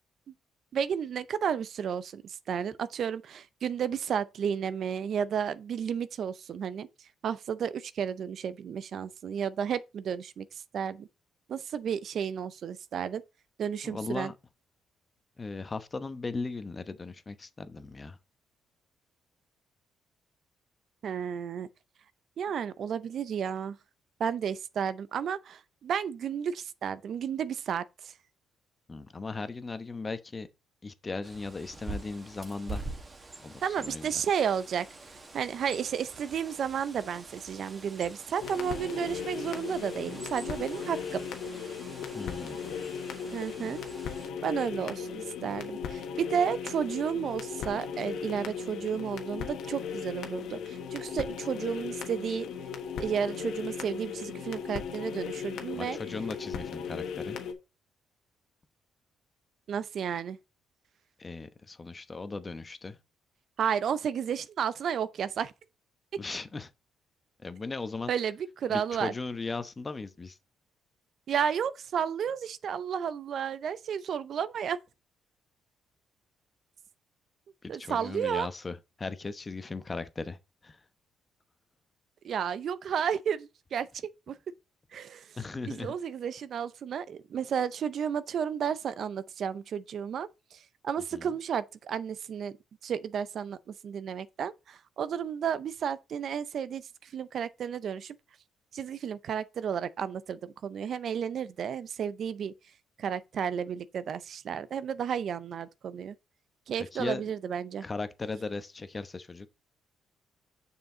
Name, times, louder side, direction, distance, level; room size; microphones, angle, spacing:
voice 1, 0.7-6.9 7.2-10.5 10.7-11.1 11.5-13.2 13.6-14.3 21.0-21.7 22.4-23.8 24.2-28.1 33.6-34.9 35.3-41.2 43.3-43.8 44.4-52.5 53.0-56.0 59.7-60.4 63.6-65.5 68.1-69.1 71.3-74.8 77.7-78.5 82.2-83.9 84.3-84.4 84.9-85.3 85.6-90.3 90.8-92.6 92.8-98.2 98.7-102.5 103.0-106.1 106.7-107.8, right 8 dB, 60° right, 0.5 m, -32 dB
voice 2, 13.8-14.3 15.4-18.2 28.9-30.5 30.8-32.8 33.4-34.2 42.1-42.9 55.7-57.4 61.2-63.0 66.2-66.7 67.4-68.1 68.7-70.4 77.6-80.4 80.6-80.8 85.4-85.9 91.1-91.3 106.9-107.2 107.8-109.5, left 3 dB, 25° left, 0.9 m, -37 dB
Bird, 31.2-44.3, right 2 dB, 30° right, 1.8 m, -46 dB
sound 1, 38.4-57.5, left 7 dB, 80° left, 1.3 m, -37 dB
6.9 x 5.7 x 3.8 m
cardioid pair, 90°, 0 cm